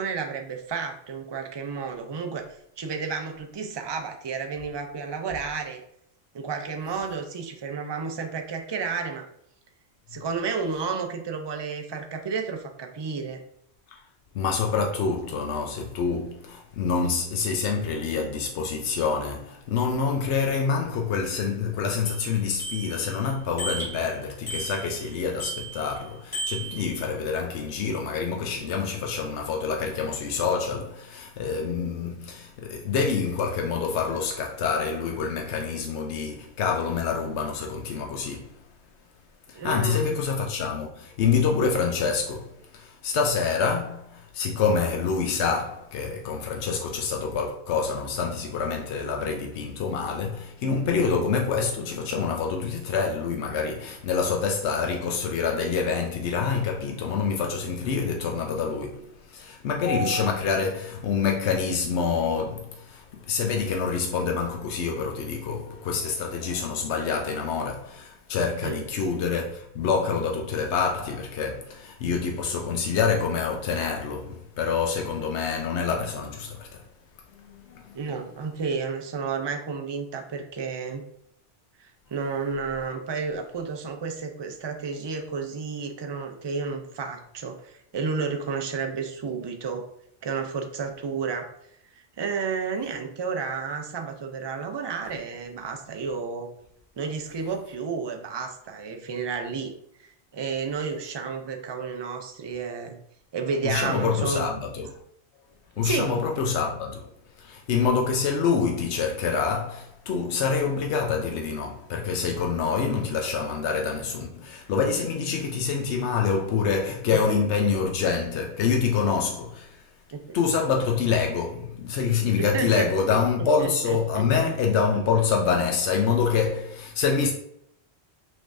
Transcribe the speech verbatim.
l'avrebbe fatto in qualche modo. Comunque ci vedevamo tutti i sabati, era, veniva qui a lavorare, in qualche modo sì, ci fermavamo sempre a chiacchierare, ma secondo me un uomo che te lo vuole far capire, te lo fa capire. Ma soprattutto, no, se tu non s- sei sempre lì a disposizione, non, non creerei manco quel sen- quella sensazione di sfida se non ha paura di perderti, che sa che sei lì ad aspettarlo. Cioè, tu ti devi fare vedere anche in giro, magari mo che scendiamo ci facciamo una foto e la carichiamo sui social. Ehm, eh, devi in qualche modo farlo scattare in lui quel meccanismo di cavolo me la rubano se continua così. Anzi, sai che cosa facciamo? Invito pure Francesco. Stasera, siccome lui sa che con Francesco c'è stato qualcosa, nonostante sicuramente l'avrei dipinto male, in un periodo come questo ci facciamo una foto tutti e tre, lui magari nella sua testa ricostruirà degli eventi, dirà "Ah, hai capito, ma non mi faccio sentire" ed è tornata da lui. Magari riusciamo a creare un meccanismo, se vedi che non risponde manco così, io però ti dico, queste strategie sono sbagliate in amore, cerca di chiudere, bloccalo da tutte le parti, perché io ti posso consigliare come ottenerlo, però secondo me non è la persona giusta per te. No, anche io ne sono ormai convinta perché non, poi appunto sono queste que- strategie così che, non- che io non faccio e lui lo riconoscerebbe subito che è una forzatura. Eh, niente, ora sabato verrà a lavorare e basta, io non gli scrivo più e basta, e finirà lì. E noi usciamo per cavoli nostri e, e Usciamo vediamo, proprio insomma. sabato. Usciamo Sì, proprio sabato, in modo che se lui ti cercherà, tu sarai obbligata a dirgli di no, perché sei con noi e non ti lasciamo andare da nessuno. Lo vedi se mi dici che ti senti male oppure che hai un impegno urgente, che io ti conosco. Tu sabato ti lego, sai che significa ti lego da un polso a me e da un polso a Vanessa, in modo che se mi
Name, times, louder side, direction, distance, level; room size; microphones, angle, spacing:
voice 1, 0.0-5.8 6.3-9.3 10.1-13.4 39.5-40.2 49.0-49.1 68.6-68.8 77.9-81.0 81.8-89.9 90.2-91.5 91.9-96.5 97.0-103.0 103.3-104.5 105.8-106.1 117.1-117.4 120.1-120.4 122.4-124.5, right 5 dB, 35° right, 0.4 m, -31 dB
voice 2, 14.3-38.6 39.5-76.8 77.5-78.0 103.6-104.9 105.8-119.8 120.3-127.3, left 5 dB, 85° left, 0.9 m, -26 dB
Bicycle bell, 22.0-22.1 22.6-23.2 23.6-24.1 24.5-25.1 25.4-25.9 26.3-27.1, right 2 dB, 30° left, 1.8 m, -34 dB
5.8 x 3.5 x 2.6 m
omnidirectional pair, 1.1 m